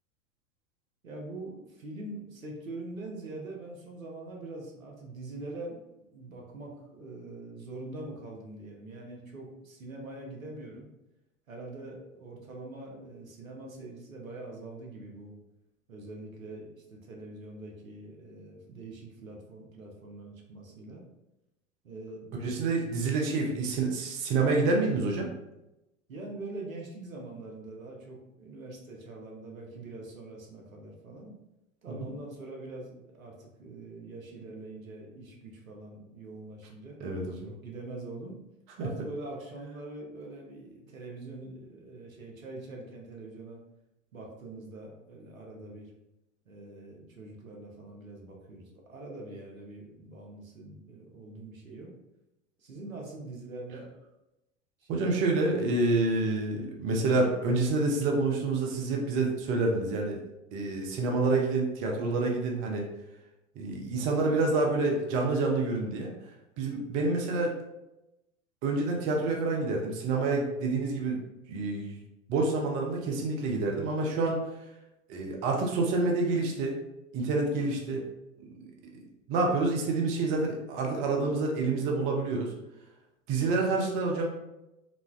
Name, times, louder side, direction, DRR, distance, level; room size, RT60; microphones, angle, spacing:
voice 1, 1.0-10.9 11.5-15.3 15.9-21.0 21.8-22.8 26.1-31.3 31.8-37.0 37.4-38.4 38.8-43.6 44.1-45.9 46.5-51.9 52.6-53.9 54.8-55.3, right 2 dB, 80° right, -1 dB, 0.8 m, -43 dB
voice 2, 22.4-25.3 31.9-32.1 37.0-37.5 38.8-39.1 54.9-60.2 60.5-62.9 63.6-66.1 66.6-67.6 68.6-71.2 71.5-72.0 72.3-74.4 75.1-76.8 77.1-78.1 78.6-78.7 79.3-82.5 83.3-84.3, right 3 dB, 20° right, 0 dB, 0.3 m, -28 dB
4.0 x 2.2 x 2.4 m, 0.93 s
figure-of-eight pair, 85°, 40 cm